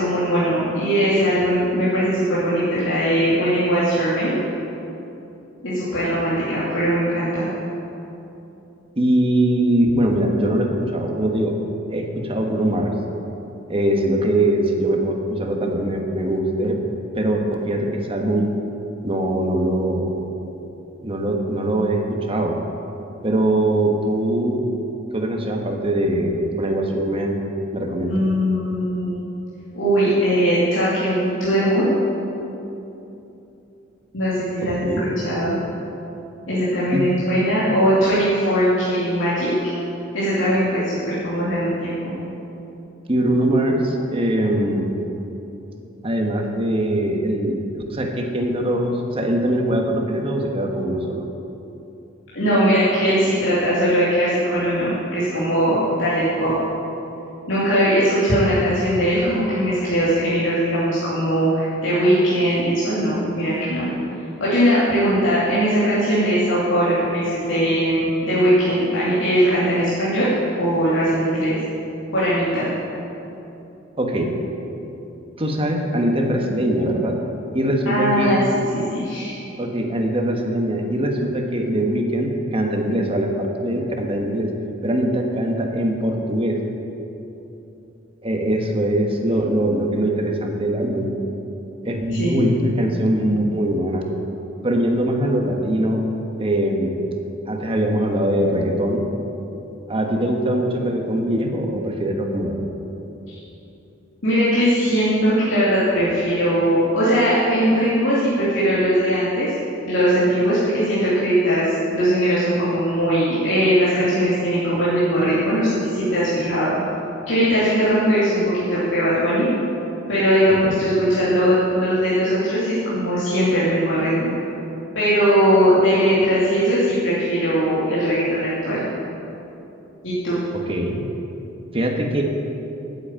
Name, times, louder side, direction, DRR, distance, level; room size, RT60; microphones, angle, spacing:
voice 1, 0.0-4.3 5.6-7.5 28.1-29.1 29.7-31.9 34.1-34.9 35.2-35.6 36.5-39.5 40.1-42.1 52.3-56.5 57.5-63.9 64.4-70.3 70.6-71.5 72.1-72.7 77.8-79.4 92.1-92.6 103.3-103.4 104.2-109.5 109.8-116.7 117.3-119.5 120.1-124.3 124.9-128.8 130.0-130.4, equal, 75° left, -11 dB, 3.0 m, -20 dB
voice 2, 9.0-11.6 11.9-12.9 13.7-16.8 17.1-18.5 19.0-20.2 21.0-22.6 23.2-24.6 25.1-27.4 27.7-28.2 34.6-35.1 36.9-37.1 43.1-44.9 46.0-47.6 47.9-51.2 74.0-74.3 75.4-77.2 77.5-78.4 79.6-84.5 84.8-86.6 88.2-91.1 91.8-94.1 94.6-96.0 96.4-97.0 97.5-99.0 99.9-102.7 120.6-120.8 130.5-131.0 131.7-132.2, right 1 dB, 30° right, 2 dB, 1.3 m, -22 dB
8.7 x 8.2 x 9.0 m, 2.9 s
head